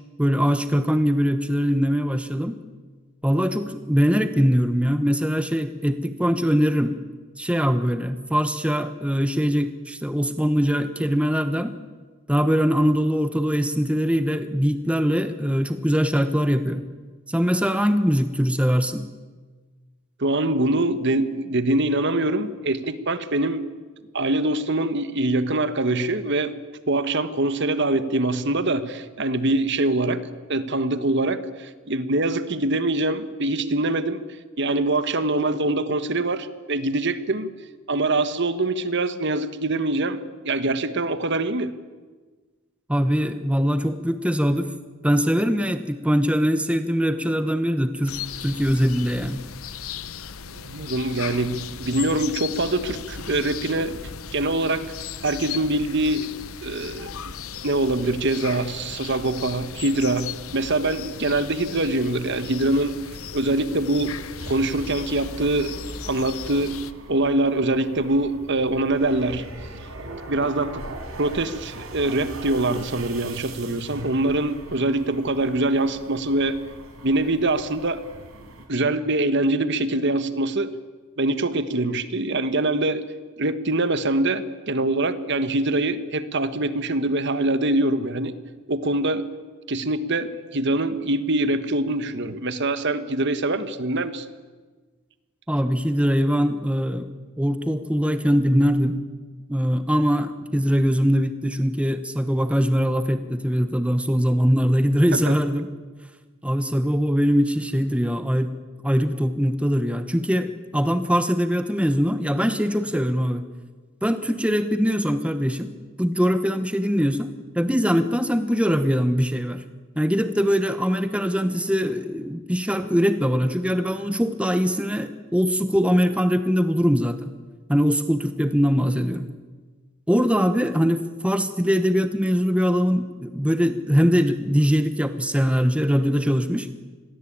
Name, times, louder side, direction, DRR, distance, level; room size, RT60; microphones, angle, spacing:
voice 1, 0.2-2.6 3.2-7.0 7.4-11.7 12.3-16.9 17.3-19.1 42.9-44.7 45.0-49.4 95.5-97.1 97.4-99.0 99.5-105.7 106.4-108.5 108.8-113.5 114.0-115.7 116.0-119.6 120.0-127.3 127.7-129.3 130.1-136.7, equal, 5° right, 10 dB, 1.0 m, -22 dB
voice 2, 20.2-23.6 24.1-26.5 26.9-30.2 30.5-34.2 34.6-37.5 37.9-41.7 50.6-54.0 54.3-54.8 55.2-56.3 56.6-57.1 57.6-62.9 63.3-64.2 64.5-65.7 66.0-66.8 67.1-69.4 70.3-70.8 71.2-76.6 77.0-78.0 78.7-80.7 81.2-83.0 83.4-88.3 88.7-89.2 89.7-94.2 105.1-105.4, right 2 dB, 55° right, 12 dB, 1.4 m, -24 dB
sound 1, 48.1-66.9, left 7 dB, 75° left, 1.0 m, -37 dB
sound 2, 63.0-78.7, right 1 dB, 75° right, 5.3 m, -41 dB
27.5 x 21.5 x 8.8 m, 1.4 s
head